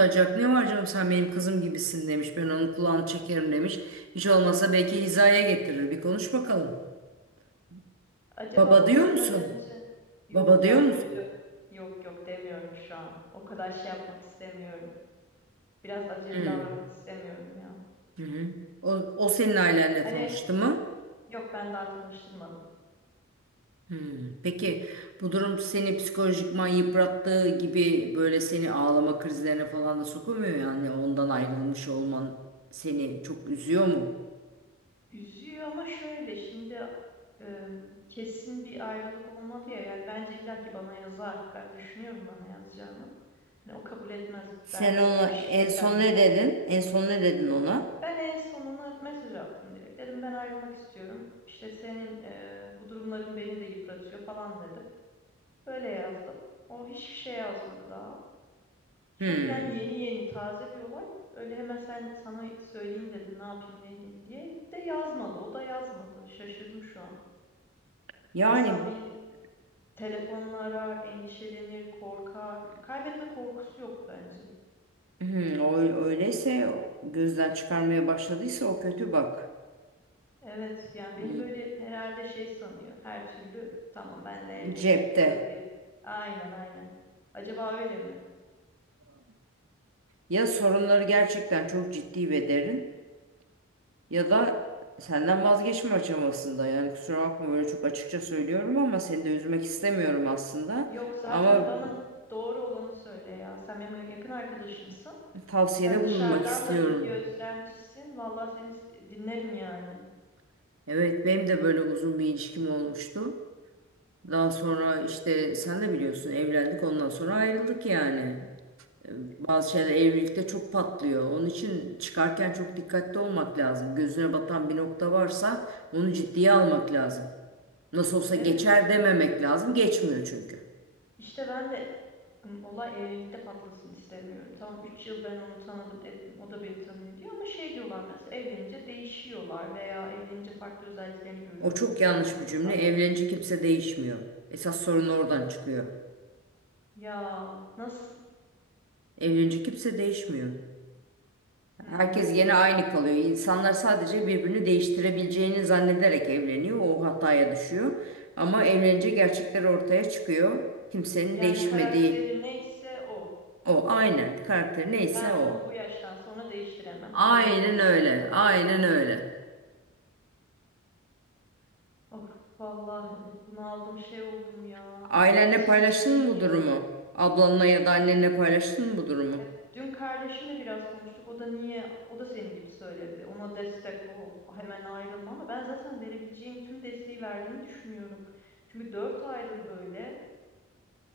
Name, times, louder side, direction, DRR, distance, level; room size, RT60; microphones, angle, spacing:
voice 1, 0.0-6.7 7.7-7.8 8.6-9.5 10.3-11.0 16.3-16.7 18.2-20.8 23.9-32.3 32.7-34.1 44.8-47.9 59.2-59.6 68.3-68.9 75.2-79.3 81.2-81.4 84.6-85.4 90.3-92.8 94.1-94.6 95.0-100.9 101.3-101.7 105.5-106.4 106.7-107.1 110.9-113.4 114.2-118.5 119.0-127.3 127.9-130.6 141.6-144.2 144.5-145.9 149.2-150.6 151.9-160.6 160.9-162.1 163.7-165.6 167.1-169.2 175.0-176.9 177.1-179.5, right 3 dB, 90° right, 7 dB, 2.3 m, -25 dB
voice 2, 8.4-9.9 10.3-11.3 11.7-14.9 15.8-17.8 20.0-20.3 21.3-22.6 35.1-36.9 37.4-43.1 43.7-45.5 45.8-46.2 48.0-54.8 55.7-56.4 56.7-58.2 59.2-67.1 68.4-69.1 70.0-74.5 80.4-83.7 83.9-85.0 85.3-85.6 86.0-86.9 87.3-88.2 100.9-102.0 102.3-105.2 105.8-110.0 128.4-128.6 131.2-131.8 132.4-141.7 142.1-142.8 147.0-148.2 151.8-152.4 161.2-163.3 165.1-167.8 172.1-172.3 172.6-175.2 175.7-176.6 179.4-179.5 179.7-190.1, left 1 dB, 10° left, 0 dB, 7.1 m, -39 dB
25.0 x 25.0 x 9.2 m, 1.3 s
head